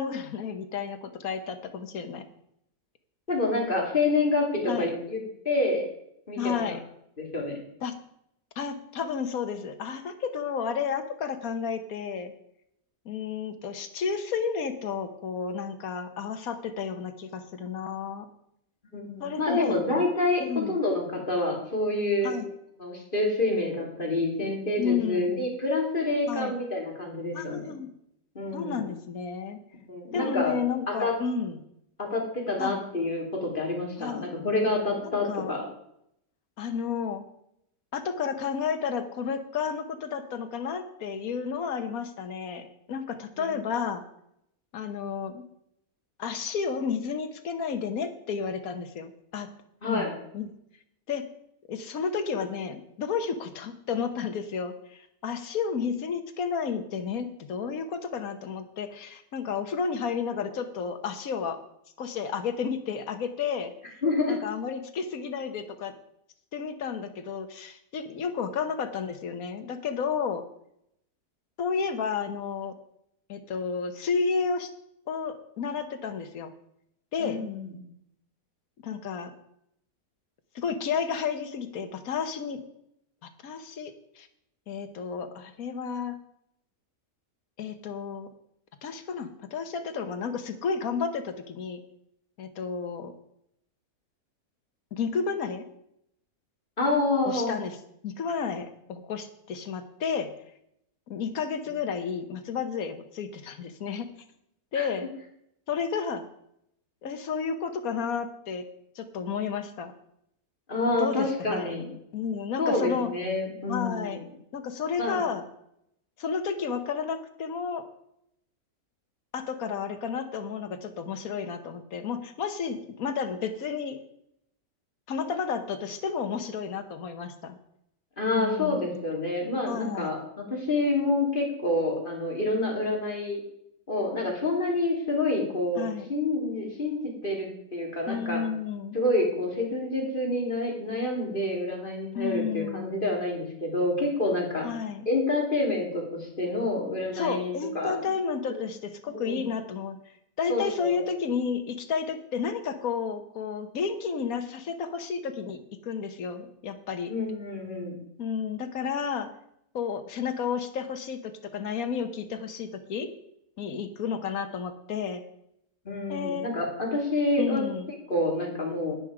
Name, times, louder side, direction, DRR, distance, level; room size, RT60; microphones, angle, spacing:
voice 1, 0.0-2.2 4.7-4.9 6.4-6.8 7.8-7.9 8.6-12.3 13.0-18.3 19.2-19.8 20.4-20.8 22.2-22.5 24.8-25.3 26.3-26.6 27.3-27.9 28.5-29.6 30.1-31.6 32.6-32.8 34.0-34.3 35.0-35.6 36.6-37.2 37.9-44.0 44.7-45.5 46.2-49.5 49.8-50.5 51.1-51.2 51.7-61.6 62.0-63.7 64.3-66.0 66.5-70.4 71.6-72.7 73.3-74.7 75.1-76.5 77.1-77.4 78.8-79.3 80.5-82.6 83.4-84.3 84.7-86.2 87.6-88.3 88.8-91.8 92.4-93.1 94.9-95.7 97.2-97.8 98.0-100.3 101.1-104.1 104.7-105.1 105.7-106.3 107.0-108.6 108.9-109.9 111.0-111.7 112.1-113.1 113.7-114.2 114.5-115.4 116.2-117.9 119.3-124.0 125.1-127.6 128.4-129.0 129.7-130.1 135.8-136.1 138.1-139.0 142.1-143.0 144.6-145.1 147.1-150.0 150.4-157.1 158.2-159.3 159.7-163.1 163.6-165.2 166.1-166.5 167.4-167.9, left 6 dB, 65° left, 7 dB, 1.5 m, -32 dB
voice 2, 3.3-5.2 5.4-5.8 6.3-6.8 7.2-7.6 18.9-22.3 22.8-27.7 28.3-28.9 29.9-30.6 31.0-31.1 32.0-35.6 43.4-43.5 49.8-50.2 64.0-64.4 77.2-77.7 96.8-97.6 104.7-104.9 110.7-111.9 112.6-114.2 115.0-115.2 128.2-133.4 133.9-138.4 138.9-144.7 145.1-148.0 149.1-149.4 150.5-151.0 157.1-158.0 165.8-167.6 168.1-168.9, left 2 dB, 35° left, -1 dB, 2.9 m, -28 dB
9.9 x 9.7 x 4.9 m, 0.75 s
omnidirectional pair, 1.6 m